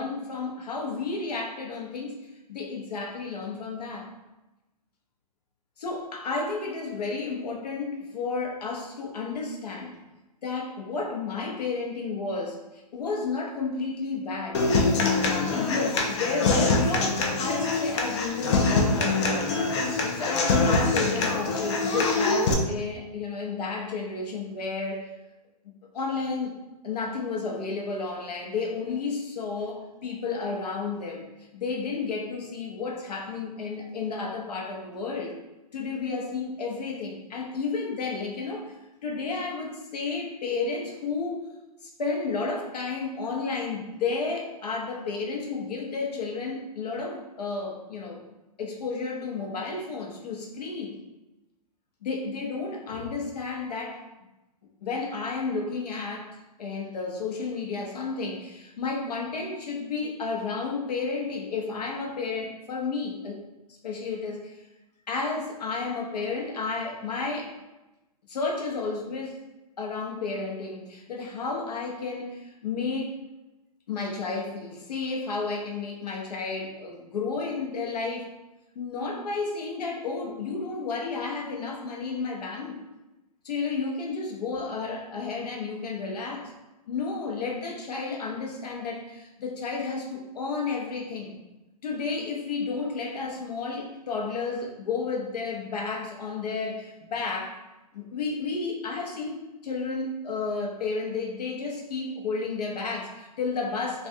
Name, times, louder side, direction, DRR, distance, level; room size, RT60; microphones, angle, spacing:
voice 1, 0.0-2.2 2.5-4.1 5.8-9.9 10.4-12.6 12.9-14.6 15.5-19.6 20.1-25.2 25.9-26.5 26.8-31.2 31.5-35.4 35.7-38.7 39.0-41.4 41.8-48.2 48.6-51.0 52.0-54.0 54.8-56.3 56.6-63.4 63.8-64.6 65.1-67.5 68.3-69.3 69.8-73.2 73.9-78.3 78.7-82.8 83.4-86.5 86.9-91.3 91.8-97.5 97.9-104.1, left 4 dB, 75° left, 0 dB, 0.8 m, -32 dB
Human voice / Acoustic guitar, 14.5-22.5, left 3 dB, 45° left, 0.5 m, -24 dB
3.2 x 2.3 x 2.6 m, 1.0 s
hypercardioid pair, 140°, 20 cm